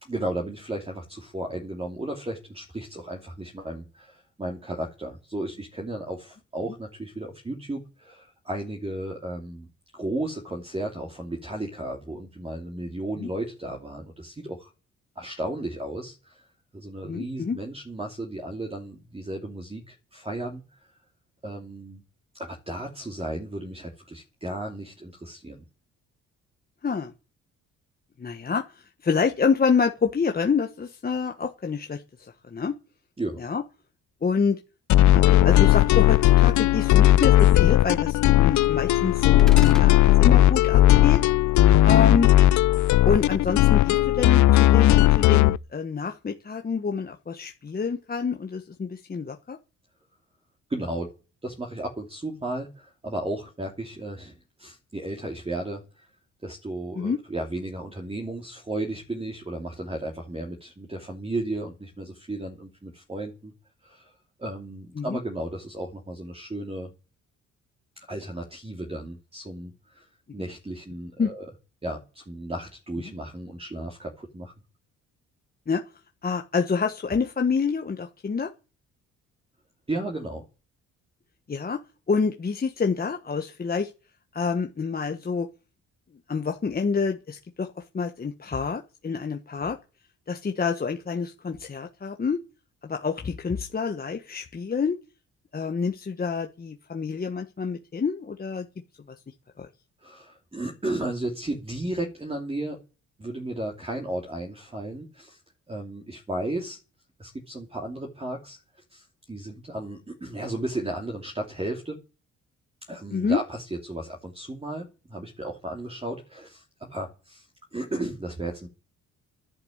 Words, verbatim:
Genau, da bin ich vielleicht einfach zu voreingenommen oder vielleicht entspricht's auch einfach nicht meinem meinem Charakter. So, ich ich kenne dann auf auch natürlich wieder auf YouTube einige, ähm, große Konzerte auch von Metallica, wo irgendwie mal 'ne Million Mhm. Leute da waren und das sieht auch erstaunlich aus. So 'ne Mhm, riesen mhm. Menschenmasse, die alle dann dieselbe Musik feiern. Ähm, aber da zu sein, würde mich halt wirklich gar nicht interessieren. Ha. Na ja, vielleicht irgendwann mal probieren, das ist, äh, auch keine schlechte Sache, ne? Ja. Ja, und also, sagst du heutzutage gehst du nicht mehr so viel, weil das m meistens so nachts immer gut abgeht. Ähm, und ansonsten gehst du denn zu den zu den, äh, Nachmittagen, wo man auch was spielen kann und es ist 'n bisschen locker? Genau, das mache ich ab und zu mal, aber auch merke ich, äh, je älter ich werde, desto, Mhm. äh, ja, weniger unternehmungsfreudig bin ich oder mache dann halt einfach mehr mit mit der Familie und nicht mehr so viel dann irgendwie mit Freunden. Ähm, aber Mhm. genau, das ist auch noch mal so 'ne schöne Alternative dann zum Mhm. nächtlichen Hm. äh, ja, zum Mhm. Nacht-Durchmachen und Schlaf kaputtmachen. Ja. Ah, also, hast du eine Familie und auch Kinder? Ja, genau. Ja, und wie sieht's denn da aus? Vielleicht, ähm, mal so am Wochenende es gibt doch oftmals in Parks in einem Park, dass die da so ein kleines Konzert haben, aber auch die Künstler live spielen. Ähm, nimmst du da die Familie manchmal mit hin oder gibt's so was nicht bei euch? Also, jetzt hier direkt in der Nähe würde mir da kein Ort einfallen. Ähm, ich weiß, es gibt so 'n paar andere Parks, die sind dann, ja, so 'n bisschen in der anderen Stadthälfte. Ähm, da Mhm. passiert so was ab und zu mal, habe ich mir auch mal angeschaut, aber das wäre jetzt 'n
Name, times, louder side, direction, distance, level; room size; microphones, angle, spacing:
voice 1, 0.0-9.7 9.9-14.7 15.1-16.5 16.7-20.9 21.4-22.0 22.3-25.6 33.2-33.4 50.7-51.1 51.4-56.1 56.4-63.5 63.8-64.1 64.4-66.9 68.1-71.5 71.8-74.5 79.9-80.5 100.0-102.8 103.2-105.4 105.7-106.8 107.2-112.0 112.9-117.5 117.7-118.7, right 1 dB, 20° right, 2.9 m, -34 dB
voice 2, 17.0-17.6 26.8-27.1 28.2-28.6 29.0-32.0 32.5-32.7 33.4-33.6 34.2-34.6 35.1-41.2 41.8-42.3 43.0-49.6 56.9-57.2 65.0-65.2 71.2-71.3 75.7-75.8 76.2-78.5 81.5-81.8 82.1-83.9 84.3-85.5 86.3-87.7 87.9-89.8 90.3-92.4 92.8-95.0 95.5-98.7 99.6-99.7 113.1-113.4, left 5 dB, 30° left, 1.3 m, -27 dB
envlving etude, 34.9-45.6, left 14 dB, 70° left, 0.6 m, -17 dB
sound 1, 39.4-39.9, equal, ahead, 1.4 m, -34 dB
11.0 x 10.5 x 8.7 m
cardioid pair, 90°, 30 cm